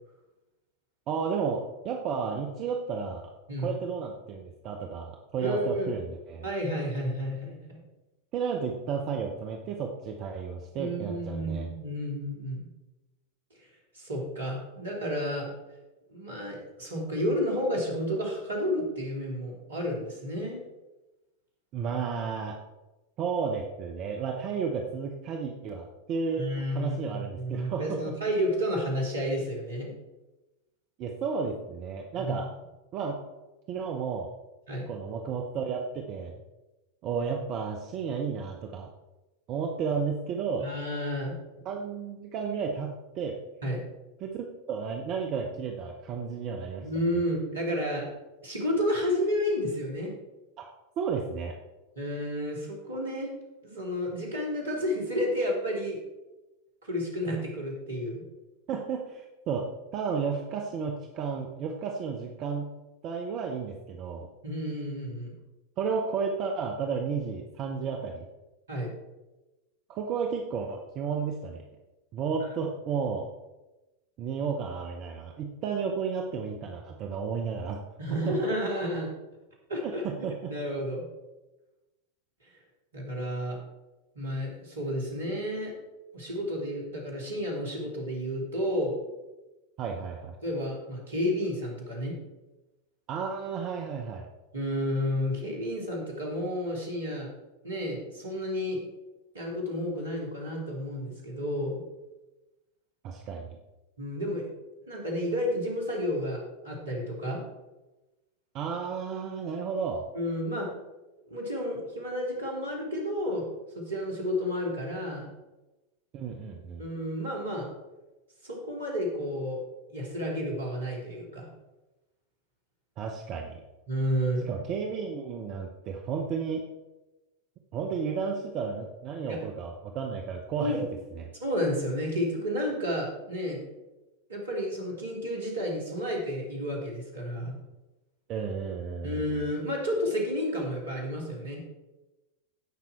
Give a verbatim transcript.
ああ、でも、やっぱ日中だったら、これっうん。てどうなってるんですかとか問い合わせは来うん。るんで、はいはいはいはいはいはい。ってなると一旦作業止めてそっち対応しうん、てってなっちゃうんうん、で、うん、うんうん。そっか。だから、まあ、そっか。夜の方が仕事がはかどるっていう面もあるんですね。まあ、そうですね。まあ体力が続く限りはっていう話ではあるんですけど うん。で、その体力との話し合いですよね。いや、そうですね。なんか、うん。まあ、昨日もはい。結構の黙々とやってて、おーやっぱ深夜いいなとか思ってたんですけど、あさんじかんぐらい経って、あ、はい。プツッと何何かが切れた感じにはなりましたね。うん。だから、仕事の始めはいいんですよね。そうですね。うーん、そこね、その、時間が経つにつれて、やっぱり苦しくなってくるっていう。そう。ただの夜更かしの期間、夜更かしの時間帯はいいんですけど、うん、うん、うん。それを超えた、例えばにじ、さんじあたり、はい。ここは結構鬼門でしたね。ぼーっともう寝ようかな、みたいな。一旦横になってもいいかな、とか思いながら。なるほど。だから、まあ、そうですね。お仕事で言う、だから深夜のお仕事で言うと、はいはいはい。例えば、まあ、警備員さんとかね。ああ、はいはいはい。うーん、警備員さんとかも深夜、ね、そんなにやることも多くないのかなと思うんですけど、確かに。うん、でも、なんかね、意外と事務作業があったりとか、ああ、なるほど。うん、まあ、もちろん暇な時間もあるけど、そちらの仕事もあるから、うんうんうん。うん、まあまあ、そこまでこう、安らげる場はないというか、確かに。うん、いしかも警備員なんて本当に、本当に油断してたらな何が起や、こるかわかんないから怖いそう、ですね。そうなんですよね。結局なんかね、やっぱりその緊急事態に備えているわけですから、うんうんうんうんうん。うん、まあちょっと責任感もやっぱりありますよね。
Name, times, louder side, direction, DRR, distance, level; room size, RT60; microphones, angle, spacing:
voice 1, 1.1-3.2 3.6-6.4 8.3-11.7 21.7-22.6 23.2-26.5 26.7-28.0 31.0-32.5 32.9-33.2 33.7-34.3 34.9-36.4 37.0-38.9 39.5-40.7 41.6-43.4 44.2-46.9 50.6-50.7 51.0-51.5 58.7-59.7 59.9-62.7 63.0-64.3 65.8-68.3 69.9-71.6 72.1-73.2 74.2-77.8 78.1-78.4 79.8-80.7 89.8-90.4 93.1-94.3 103.0-103.5 108.5-110.0 116.1-116.9 123.0-123.6 124.5-126.6 127.7-130.7 131.1-131.3 138.3-139.4, right 6 dB, 35° right, 2 dB, 1.1 m, -32 dB
voice 2, 5.4-5.9 6.4-7.8 10.7-12.7 13.9-15.5 16.1-20.6 26.4-29.9 32.2-32.4 34.7-34.9 40.6-41.3 43.6-43.8 46.8-48.1 48.4-50.1 52.0-53.3 53.6-56.0 56.8-58.2 64.4-65.3 68.7-68.9 78.0-79.1 79.7-80.0 80.5-81.0 82.9-83.6 84.2-85.7 86.1-89.0 90.4-92.1 94.5-97.3 97.6-98.8 99.3-101.8 104.0-104.4 104.9-107.4 110.1-110.7 111.3-113.4 113.8-115.3 116.8-117.7 118.4-119.6 119.9-121.5 123.9-124.5 129.3-129.5 130.6-130.8 131.4-133.7 134.3-137.6 139.0-141.6, equal, 70° right, -1 dB, 3.5 m, -31 dB
16.5 x 6.0 x 4.4 m, 1.1 s
figure-of-eight pair, 90°, 0 cm